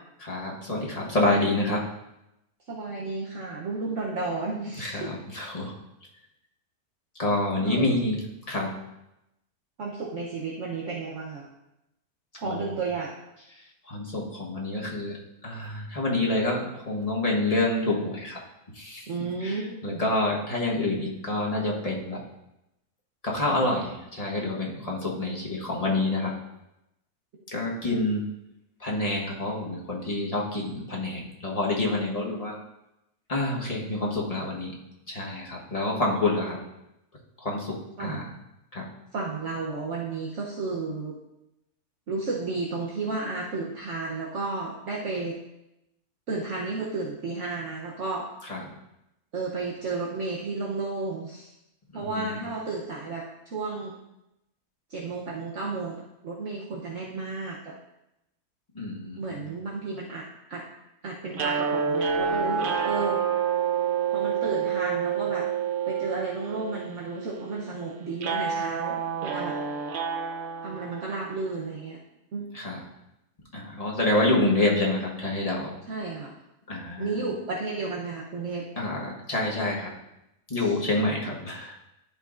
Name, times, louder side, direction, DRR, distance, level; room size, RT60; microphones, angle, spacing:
voice 1, 0.2-1.9 4.8-5.8 7.2-8.2 8.5-8.8 12.4-12.7 13.9-18.4 18.7-19.1 19.4-22.2 23.2-26.3 27.5-28.2 28.8-32.6 33.3-34.8 35.1-36.6 37.4-38.2 38.7-38.9 48.5-48.7 51.9-52.4 58.7-59.4 72.5-72.8 73.5-75.8 76.7-77.2 78.8-79.9 80.5-81.8, left 2 dB, 25° left, -3 dB, 1.3 m, -27 dB
voice 2, 2.7-5.1 7.6-8.0 9.8-11.5 12.3-13.1 19.1-20.0 38.0-38.3 39.1-41.2 42.1-45.4 46.3-48.3 49.3-51.5 51.9-53.3 53.5-53.9 54.9-57.7 59.2-60.2 60.5-60.6 61.0-63.2 64.1-65.5 65.9-69.6 70.6-72.0 72.3-72.5 75.9-76.4 77.0-78.7 80.5-80.8, right 3 dB, 55° right, -3 dB, 1.2 m, -32 dB
sound 1, 61.3-71.6, right 7 dB, 85° right, 0.4 m, -29 dB
12.5 x 5.3 x 2.5 m, 0.88 s
omnidirectional pair, 1.6 m